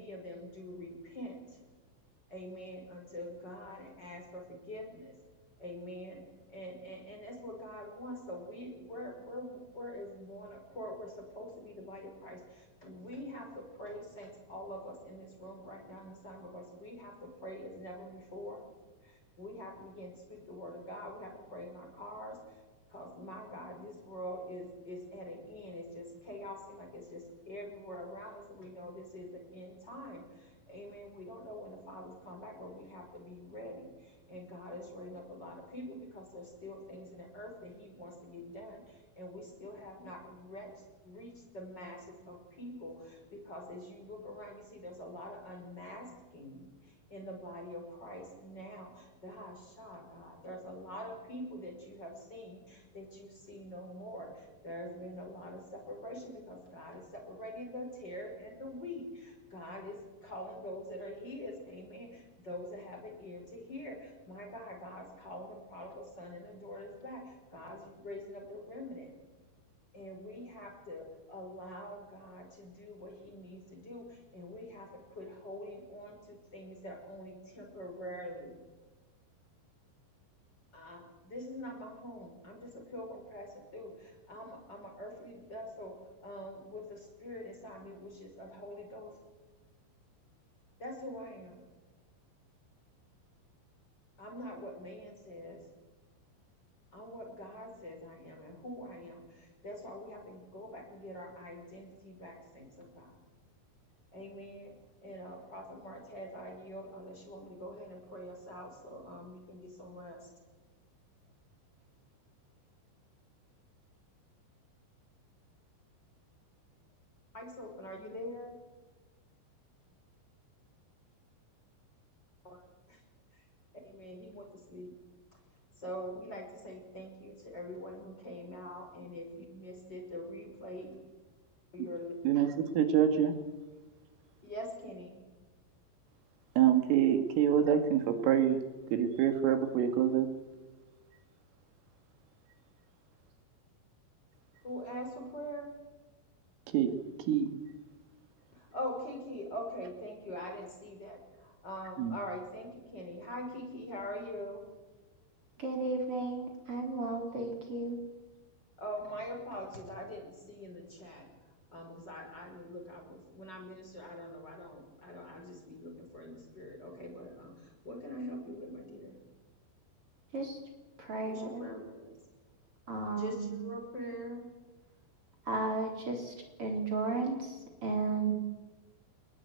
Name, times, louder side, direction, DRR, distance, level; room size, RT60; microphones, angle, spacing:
voice 1, 0.0-1.6 2.3-5.1 5.6-6.2 6.5-18.6 19.0-22.6 22.9-40.7 41.0-69.1 69.9-78.6 80.7-86.0 86.2-89.1 90.8-91.6 94.2-95.6 96.9-103.2 104.1-104.7 105.0-110.3 117.3-118.5 122.4-122.6 122.9-123.0 123.3-123.4 123.8-124.9 125.8-131.0 131.7-132.1 134.4-135.2 144.6-145.7 148.5-154.6 158.8-161.3 161.7-169.2 171.2-172.2 173.1-174.5, left 1 dB, 20° left, 1 dB, 5.8 m, -45 dB
voice 2, 132.8-133.3 136.6-138.6 138.9-140.3 146.7-147.0 147.3-147.5 152.0-152.2, right 9 dB, 80° right, 7 dB, 4.4 m, -26 dB
voice 3, 155.6-158.0 170.3-170.6 171.0-171.6 172.9-173.5 175.5-176.3 176.6-178.3, right 3 dB, 30° right, 2 dB, 4.3 m, -34 dB
25.0 x 21.0 x 9.5 m, 1.2 s
omnidirectional pair, 5.7 m